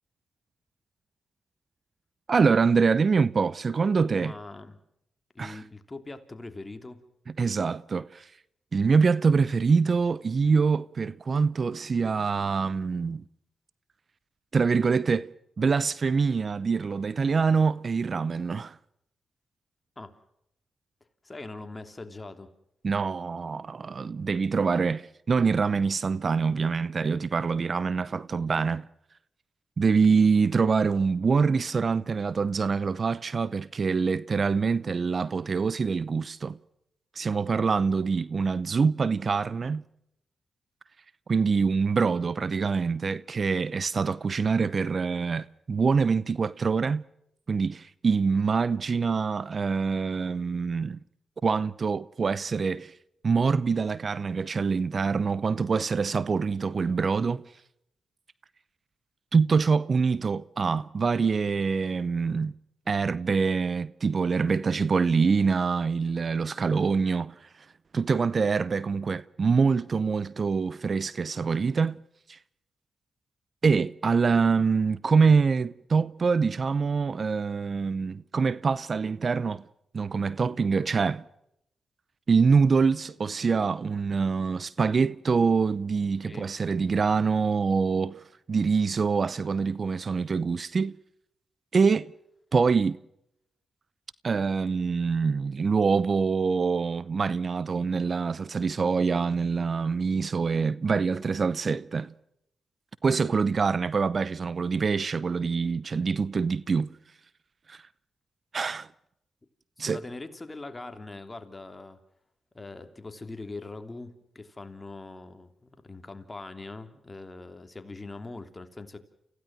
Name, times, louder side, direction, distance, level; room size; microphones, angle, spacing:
voice 1, 2.3-4.3 5.4-5.6 7.4-8.3 8.7-13.2 14.5-15.3 15.6-18.8 22.8-28.9 29.8-36.6 37.2-39.8 41.3-47.0 47.5-51.0 51.4-52.9 53.2-57.4 59.3-62.5 62.9-67.5 67.9-71.9 72.3-72.4 73.6-79.6 79.9-81.2 82.3-90.9 91.7-92.1 92.5-93.0 94.2-102.1 103.0-106.9 107.7-107.8 108.5-108.9 109.8-110.0, right 5 dB, 55° right, 0.7 m, -25 dB
voice 2, 4.1-4.8 5.3-7.0 20.0-20.1 21.2-22.5 86.2-86.5 109.8-112.0 112.5-119.0, left 2 dB, 30° left, 3.1 m, -42 dB
29.5 x 16.5 x 6.1 m
supercardioid pair, 50°, 0 cm